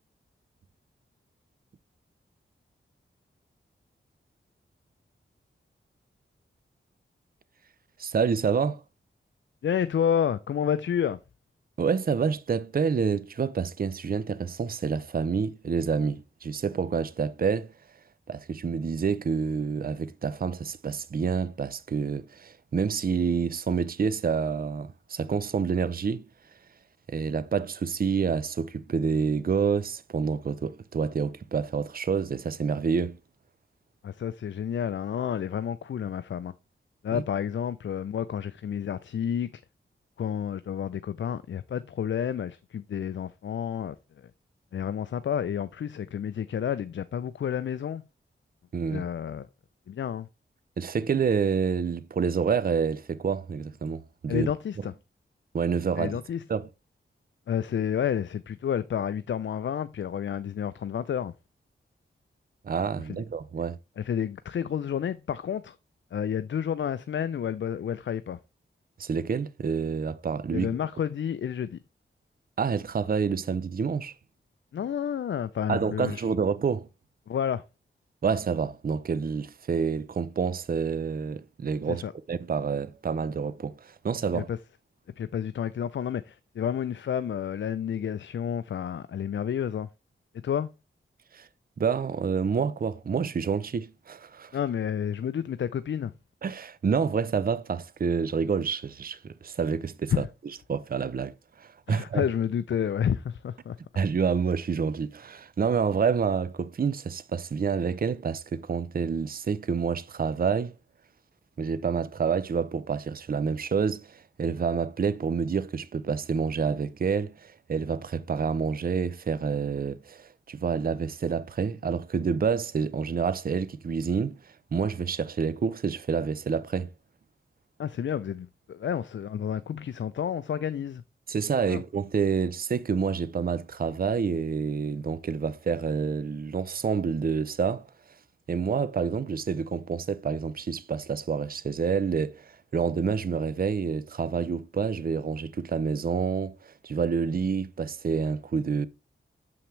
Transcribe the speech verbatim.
Salut, ça va? Bien et toi, comment vas-tu? Ouais, ça va, je t'appelle, euh, tu vois, parce qu'il y a un sujet intéressant, c'est la famille et les amis. Tu sais pourquoi je t'appelle? Parce que tu me disais que avec ta femme, ça se passe bien, parce que même si son métier, ça, ça consomme de l'énergie, et elle n'a pas de souci à s'occuper des gosses pendant que toi, toi, t'es occupé à faire autre chose, et ça, c'est merveilleux. Ah ça c'est génial, hein. Non, elle est vraiment cool, hein, ma femme, hein. Là par exemple, euh, moi quand j'écris mes articles, quand je dois avoir des copains, il n'y a pas de problème, elle s'occupe des enfants, euh, c'est- elle est vraiment sympa. Et en plus avec le métier qu'elle a, elle est déjà pas beaucoup à la maison. Hmm. Euh, c'est bien, hein. Elle fait quel, est- pour les horaires, elle fait quoi exactement? Elle est De dentiste. ouais, neuf heures Elle à est dentiste. dix-sept heures. Euh, c'est ouais, c'est plutôt, elle part à huit heures moins vingt, puis elle revient à dix-neuf heures trente, vingt heures. Ah, Elle fait des, d'accord, ouais. elle fait des très grosses journées. Par contre, euh, il y a deux jours dans la semaine où elle, bo- où elle travaille pas. C'est lesquels? Euh, à part le C'est le week. mercredi et le jeudi. Ah, elle travaille le samedi, dimanche. Non, non, non, Ah, enfin, donc le, quatre jours de repos. voilà, Ouais, ça va. Donc, elle fait, elle compense euh, les c'est grosses ça. journées par euh, pas mal de repos. Non, ça Et puis elle va. passe, et puis elle passe du temps avec les enfants. Non, mais c'est vraiment une femme, euh, la négation, enfin, elle est merveilleuse, hein. Et toi? Ben, euh, moi, quoi? Moi, je suis gentil. Non, mais je me doute, mais ta copine? Non, en vrai, ça va parce que je rigole. Je, je- je savais que c'était ça. Juste pour faire la blague. Ah, je me doutais, ouais. Elle lui, ah, moi, je suis gentil. Non, mais en vrai, ma copine, ça se passe bien avec elle parce que quand elle sait que moi, je travaille, j'ai pas mal de travail, tu vois, pour partir sur la même chose. Elle va m'appeler pour me dire que je peux passer manger avec elle. Elle va préparer à manger, faire, euh, tu vois, la vaisselle après. Alors que de base, c'est, en général, c'est elle qui cuisine. Moi, je vais chercher les courses et je fais la vaisselle après. Ah, c'est bien, vous êtes ouais, on se- dans un couple qui s'entend, on s'organise. C'est C'est ça, et ça. quand elle sait que moi, j'ai pas mal de travail, et donc elle va faire euh, l'ensemble de ça. Et moi, par exemple, j'essaie de compenser. Par exemple, si je passe la soirée chez elle, et le lendemain, je me réveille, et travail ou pas, je vais ranger toute la maison. Tu vois, le lit, passer un coup de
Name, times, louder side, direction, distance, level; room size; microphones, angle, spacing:
voice 1, 8.0-8.8 11.8-17.7 18.3-26.3 27.1-33.2 37.1-37.2 48.7-49.1 50.8-54.5 55.5-56.2 56.5-56.7 62.6-63.8 69.0-70.7 72.6-74.1 75.7-76.9 78.2-82.0 82.3-84.5 91.3-91.5 91.8-94.6 96.4-100.2 100.7-102.3 104.0-110.7 111.6-126.9 131.3-137.9 138.5-148.9, right 6 dB, 45° right, 0.6 m, -28 dB
voice 2, 9.6-11.2 34.0-36.5 37.0-39.5 40.2-44.0 44.7-48.0 48.9-49.5 49.9-50.3 54.3-54.9 56.0-56.4 57.5-61.3 63.1-63.2 64.0-65.8 66.1-68.4 70.5-71.8 74.7-76.2 77.3-77.6 81.9-82.1 84.3-84.6 85.2-89.9 90.4-90.7 94.5-96.1 100.1-100.3 101.9-103.8 127.8-131.0 131.7-131.8, left 8 dB, 60° left, 0.4 m, -30 dB
7.2 x 5.8 x 3.2 m
cardioid pair, 60°, 21 cm